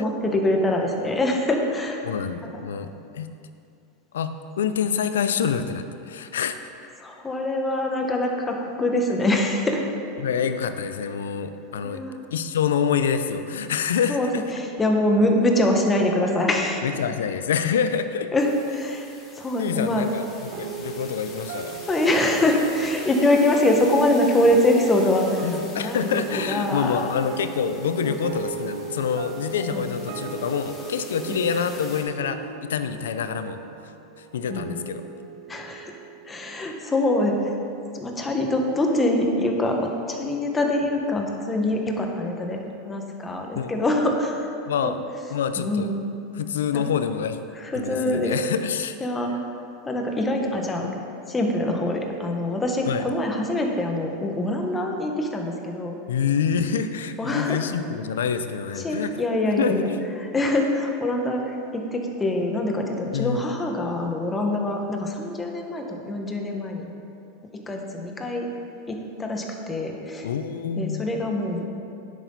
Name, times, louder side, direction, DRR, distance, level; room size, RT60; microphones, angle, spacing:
voice 1, 0.0-2.1 7.0-9.8 11.8-12.2 14.1-16.8 18.3-20.1 21.9-26.2 26.5-27.0 28.0-28.2 29.7-29.9 31.3-31.4 34.5-34.8 35.5-35.9 36.3-37.5 37.9-42.6 42.9-44.5 44.8-44.9 45.6-46.0 46.7-46.8 47.5-48.3 49.0-49.5 49.8-50.9 51.3-56.0 57.2-57.6 58.8-59.9 60.2-66.9 67.5-68.5 68.9-70.3 70.7-71.6, left 1 dB, 20° left, 2 dB, 1.4 m, -24 dB
voice 2, 2.0-3.3 4.1-6.6 10.2-12.0 12.3-14.2 16.8-18.3 19.6-21.8 25.4-33.6 34.2-35.0 43.6-43.7 44.7-45.0 45.3-45.9 46.3-47.4 47.8-49.0 52.9-53.0 56.1-59.1 59.6-60.0 63.1-63.4 70.2-71.1, left 7 dB, 80° left, 10 dB, 0.6 m, -26 dB
sound 1, 18.4-32.0, left 3 dB, 35° left, 2.3 m, -44 dB
sound 2, 20.5-37.3, right 8 dB, 65° right, 0.7 m, -38 dB
10.0 x 8.3 x 4.0 m, 2.6 s
hypercardioid pair, 100°, 0 cm